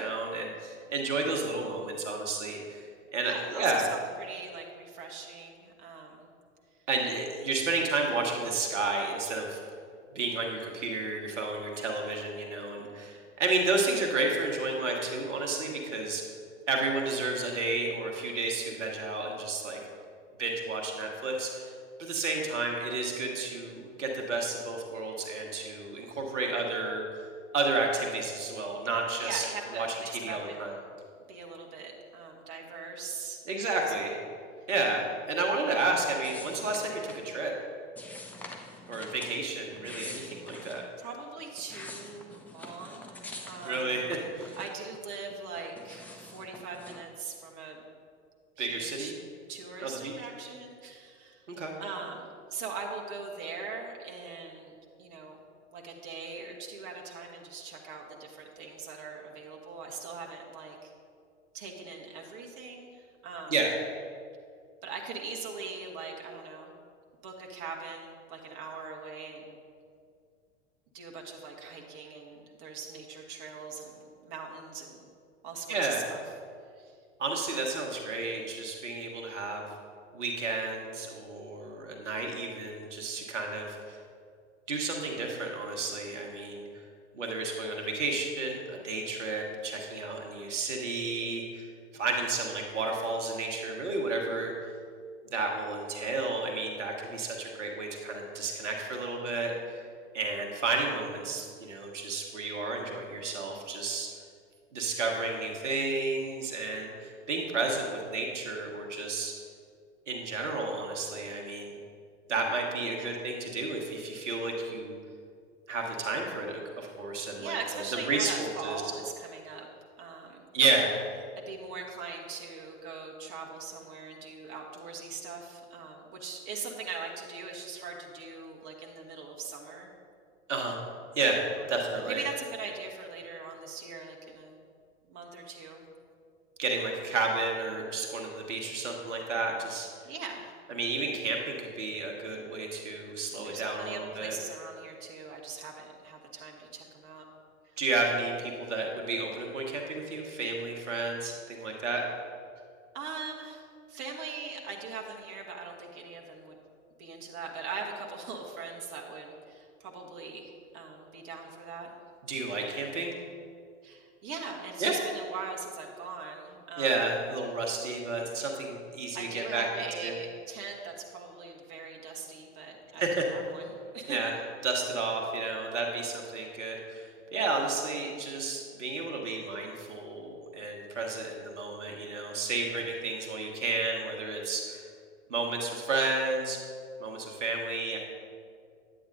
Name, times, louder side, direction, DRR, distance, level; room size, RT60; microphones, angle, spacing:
voice 1, 0.0-2.9 3.1-3.9 6.9-9.6 10.1-16.2 16.7-19.8 20.4-21.7 22.0-27.0 27.5-29.4 29.7-29.9 30.1-30.7 33.5-34.2 34.7-37.5 38.9-40.9 43.6-44.6 48.6-49.1 49.8-50.1 51.5-51.7 63.5-63.7 75.7-76.1 77.2-79.6 80.1-84.0 84.7-86.6 87.1-91.7 91.9-94.5 95.3-99.8 100.1-104.1 104.7-109.3 110.1-111.8 112.3-114.9 115.7-117.5 117.9-118.8 120.5-120.9 130.5-130.8 131.2-131.4 131.7-132.2 136.6-139.9 140.7-144.3 147.8-152.0 162.3-163.1 164.8-165.0 166.8-169.7 170.0-170.1 173.0-173.3 174.1-174.3 174.6-184.9 185.3-186.6 187.0-188.0, right 3 dB, 80° right, 1 dB, 1.2 m, -31 dB
voice 2, 3.2-6.3 29.2-30.8 31.3-33.4 33.9-34.2 38.6-38.8 41.0-44.0 44.6-47.9 48.6-49.1 49.5-51.5 51.8-54.7 55.0-55.4 55.7-60.9 61.5-63.5 64.8-66.7 67.2-69.6 70.9-75.1 75.4-76.2 76.8-77.0 112.9-113.1 117.4-119.7 120.0-120.4 121.4-129.9 131.6-131.7 132.0-134.6 135.1-135.9 140.0-140.6 143.4-147.3 147.6-147.7 152.9-156.6 157.0-161.9 163.8-167.0 169.1-173.1 173.3-174.2, right 5 dB, 45° right, 0 dB, 1.1 m, -41 dB
sound 1, 36.2-37.3 38.0-39.3 39.7-40.8 41.4-45.0 45.3-47.0, left 2 dB, 5° left, 0.4 m, -45 dB
9.9 x 8.4 x 2.6 m, 2.2 s
hypercardioid pair, 100°, 36 cm